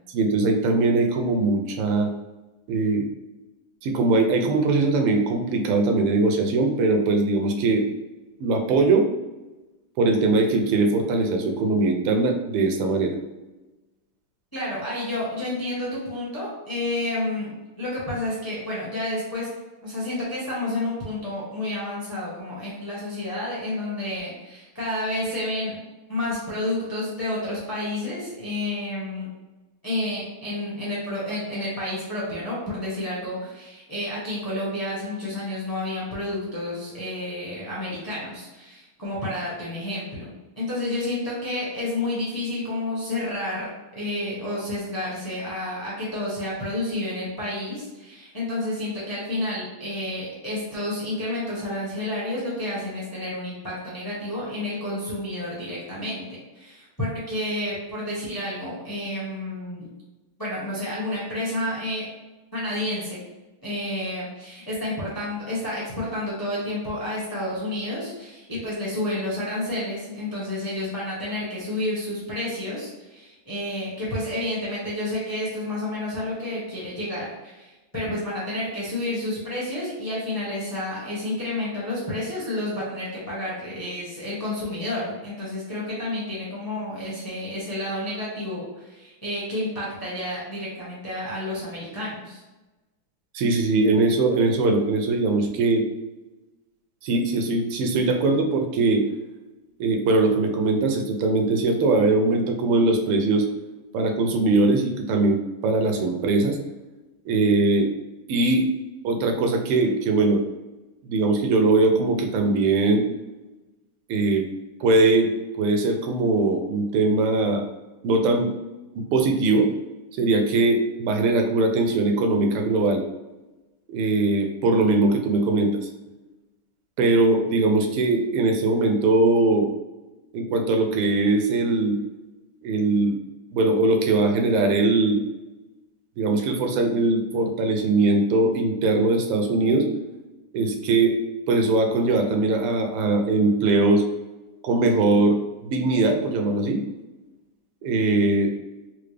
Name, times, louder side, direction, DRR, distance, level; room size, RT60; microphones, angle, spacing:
voice 1, 0.1-2.1 2.7-3.1 3.8-7.9 8.4-9.1 10.0-13.2 93.3-95.9 97.0-99.0 99.8-103.5 103.9-106.6 107.3-107.9 108.3-108.6 109.0-110.4 111.0-113.0 114.1-114.5 114.8-117.6 118.0-118.5 119.0-119.7 120.2-123.0 123.9-125.9 127.0-129.7 130.3-132.0 132.6-133.2 133.5-135.2 136.2-139.9 140.5-141.2 141.5-144.0 144.6-146.8 147.8-148.5, right 3 dB, 90° right, 5 dB, 1.5 m, -21 dB
voice 2, 14.5-19.5 19.8-25.8 26.1-29.3 29.8-56.2 56.5-59.9 60.4-62.1 62.5-63.2 63.6-92.4, left 1 dB, 15° left, -7 dB, 0.7 m, -30 dB
4.4 x 2.1 x 3.2 m, 1.1 s
omnidirectional pair, 2.4 m